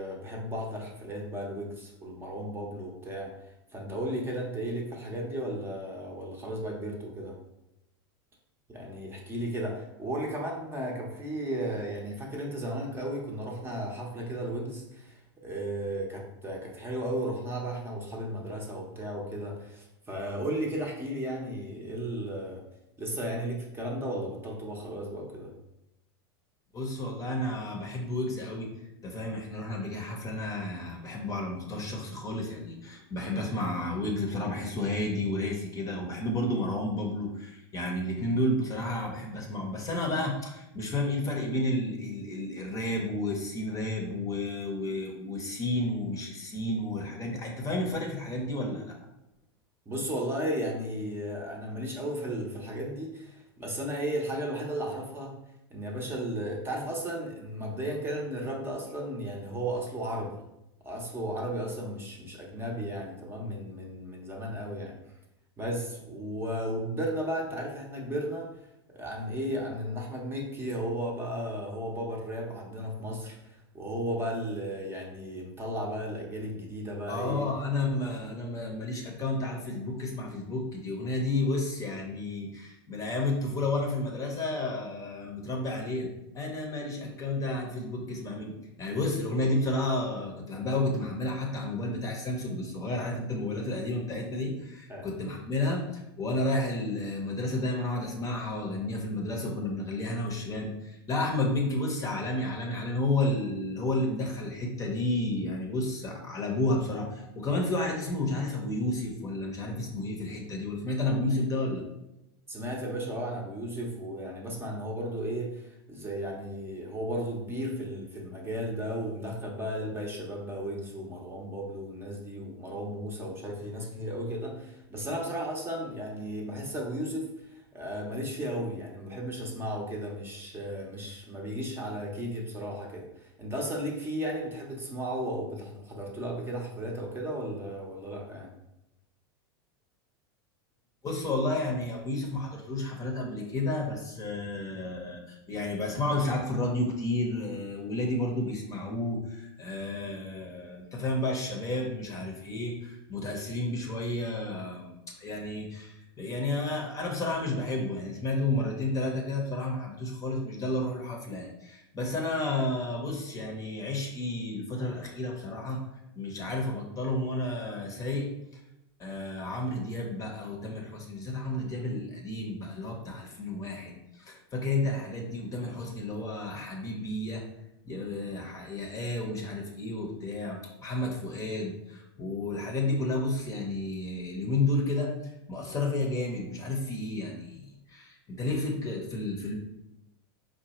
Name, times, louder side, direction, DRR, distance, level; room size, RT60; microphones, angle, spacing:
voice 1, 0.0-3.3 3.7-7.4 8.7-22.6 23.0-25.5 49.9-55.3 55.7-60.4 60.8-64.9 65.6-68.5 68.9-77.5 94.9-95.1 112.5-138.5, right 1 dB, 15° right, -1 dB, 0.8 m, -35 dB
voice 2, 26.7-28.7 29.0-48.9 77.1-86.1 86.3-111.8 141.0-154.9 155.2-165.8 166.1-168.3 169.0-177.4 177.8-187.6 187.9-189.5, left 2 dB, 25° left, 0 dB, 0.8 m, -31 dB
4.7 x 2.2 x 3.0 m, 0.89 s
hypercardioid pair, 95°, 13 cm